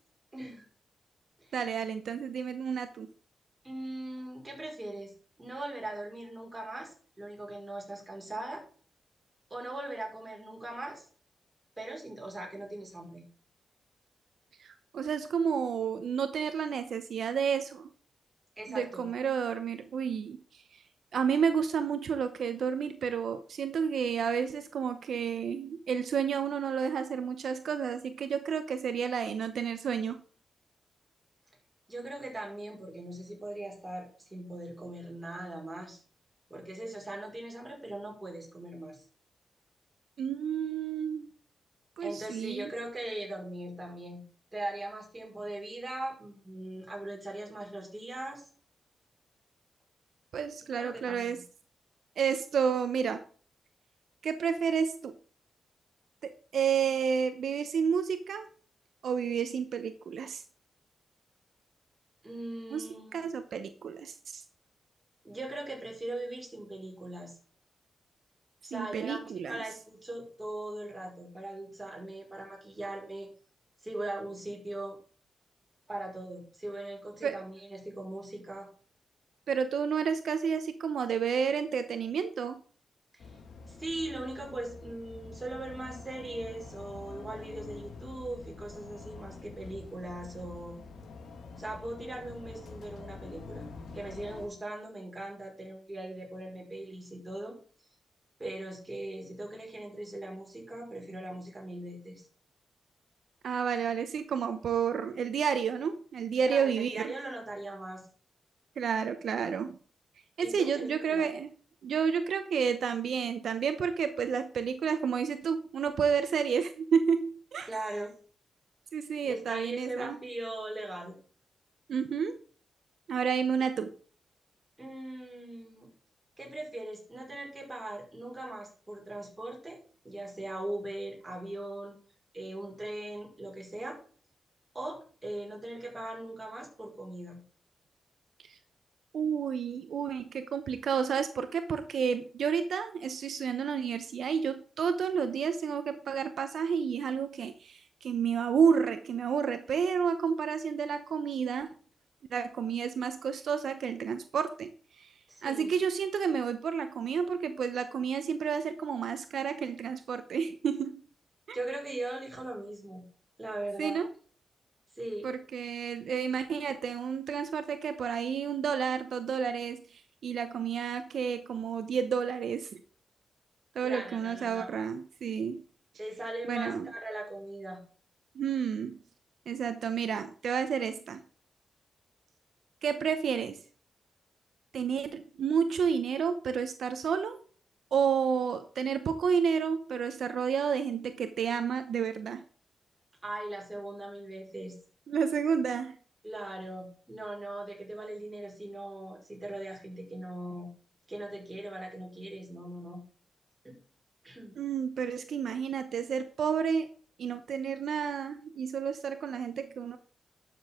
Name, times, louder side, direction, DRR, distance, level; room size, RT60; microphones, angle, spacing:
voice 1, 0.3-0.7 1.4-1.5 3.6-8.6 9.5-11.1 11.8-13.2 18.6-19.1 31.9-36.0 36.5-39.0 42.0-44.2 44.5-48.5 50.7-51.4 62.2-63.2 65.2-67.4 68.6-73.3 73.8-75.0 75.9-78.7 83.1-83.3 83.7-90.8 91.6-93.7 93.9-97.6 98.4-102.3 106.4-108.1 110.4-111.3 117.7-118.1 119.3-121.2 124.8-125.9 126.4-129.8 130.0-132.0 132.3-134.0 134.7-137.4 155.3-155.7 161.5-163.0 163.4-164.0 165.0-165.3 173.8-174.7 176.0-177.8 193.2-194.8 196.2-200.7 201.1-203.0 203.6-203.8 204.2-204.6, right 1 dB, 20° right, -1 dB, 5.2 m, -40 dB
voice 2, 1.5-3.1 14.6-17.9 18.7-20.8 21.1-30.2 40.2-41.3 42.0-42.7 50.3-51.4 52.2-53.2 54.2-55.1 56.2-58.5 59.0-60.4 62.7-62.8 63.1-64.4 68.7-69.6 77.2-77.4 79.5-82.6 103.4-107.1 108.8-109.8 110.4-111.5 111.8-117.7 118.9-120.2 121.9-122.4 123.1-123.9 138.4-138.6 139.1-151.7 152.3-155.1 155.4-161.0 161.5-161.6 163.8-164.1 165.2-172.8 173.7-175.6 176.5-176.9 178.3-179.0 179.5-181.2 182.8-183.6 184.7-187.4 187.9-192.4 195.1-196.0 204.6-206.9 207.2-210.0, right 7 dB, 80° right, 10 dB, 0.8 m, -31 dB
sound 1, 83.2-94.5, left 4 dB, 85° left, 2.0 m, -47 dB
12.0 x 7.0 x 3.7 m, 0.42 s
cardioid pair, 95°, 0 cm